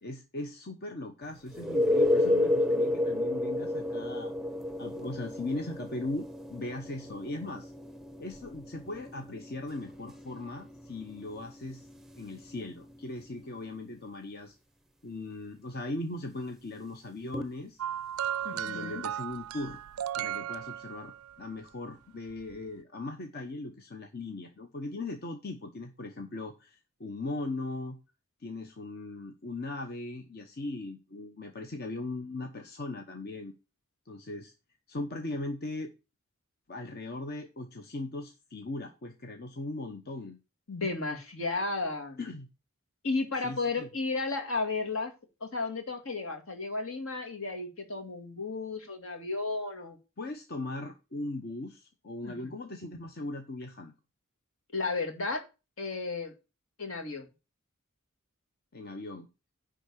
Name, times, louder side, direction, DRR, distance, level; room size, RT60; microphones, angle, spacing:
voice 1, 0.0-4.3 4.8-7.7 8.2-11.9 12.2-14.5 15.0-17.8 18.5-19.8 20.2-28.0 28.4-33.5 34.1-34.5 34.9-35.9 36.7-40.4 42.2-42.5 43.4-43.9 50.2-53.9 58.7-59.3, left 2 dB, 50° left, 5 dB, 1.0 m, -39 dB
sound 1, 1.5-13.1 17.3-17.4, left 1 dB, ahead, 0.7 m, -31 dB
sound 2, 17.8-21.3 22.4-22.6, right 10 dB, 90° right, 0.4 m, -35 dB
voice 2, 18.4-19.0 40.7-42.2 43.0-45.1 45.4-50.0 52.2-52.4 54.7-55.4 55.8-56.3 56.8-57.3, left 3 dB, 70° left, 5 dB, 2.1 m, -33 dB
10.5 x 3.8 x 6.7 m, 0.29 s
head